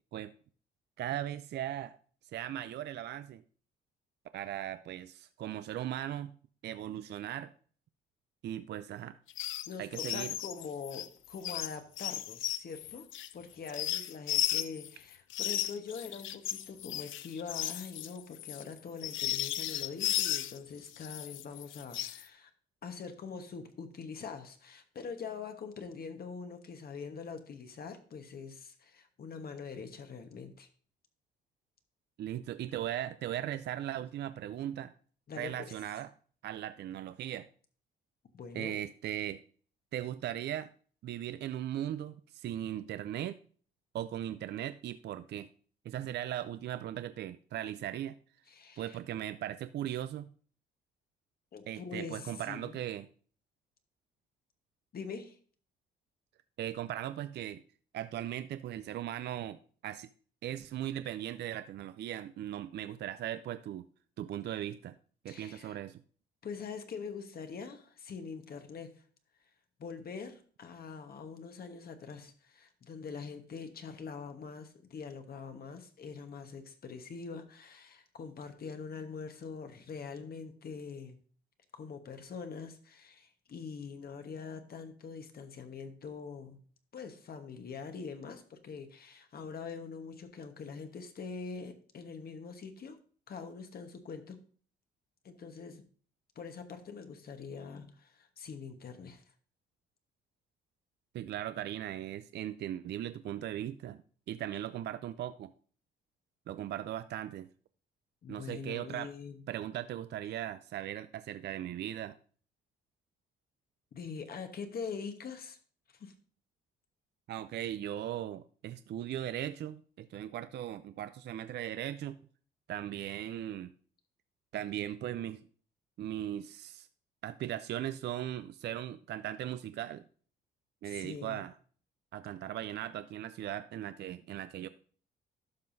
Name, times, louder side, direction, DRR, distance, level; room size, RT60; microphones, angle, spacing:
voice 1, 1.0-2.0 2.3-3.4 4.3-6.3 6.6-7.5 8.4-9.2 9.8-10.4 32.2-34.9 35.4-36.1 36.4-37.5 38.5-39.4 39.9-40.7 41.0-43.4 43.9-45.5 45.8-48.2 48.8-50.3 51.7-53.1 56.6-57.6 57.9-59.6 59.8-60.1 60.4-63.9 64.2-65.0 65.2-66.0 101.1-104.0 104.3-105.5 106.5-107.5 108.3-109.1 109.5-112.1 117.3-122.1 122.7-123.7 124.5-125.4 126.0-126.9 127.2-130.0 130.8-131.5 132.1-134.7, right 12 dB, 60° right, 12 dB, 0.4 m, -38 dB
sound 1, 9.3-9.7 9.9-14.9 15.3-20.6 21.0-22.2, left 13 dB, 80° left, 0.5 m, -35 dB
voice 2, 9.7-13.1 13.3-22.5 22.8-30.7 35.3-35.7 38.3-38.7 48.5-49.0 51.5-52.8 54.9-55.4 65.3-65.8 66.4-68.9 69.8-81.2 81.7-86.6 86.9-93.0 93.3-94.4 95.2-95.8 96.3-99.2 108.2-109.4 113.9-115.6 115.9-116.1 130.8-131.4, left 5 dB, 50° left, 7 dB, 1.2 m, -44 dB
12.0 x 5.6 x 2.7 m, 0.43 s
cardioid pair, 90°, 20 cm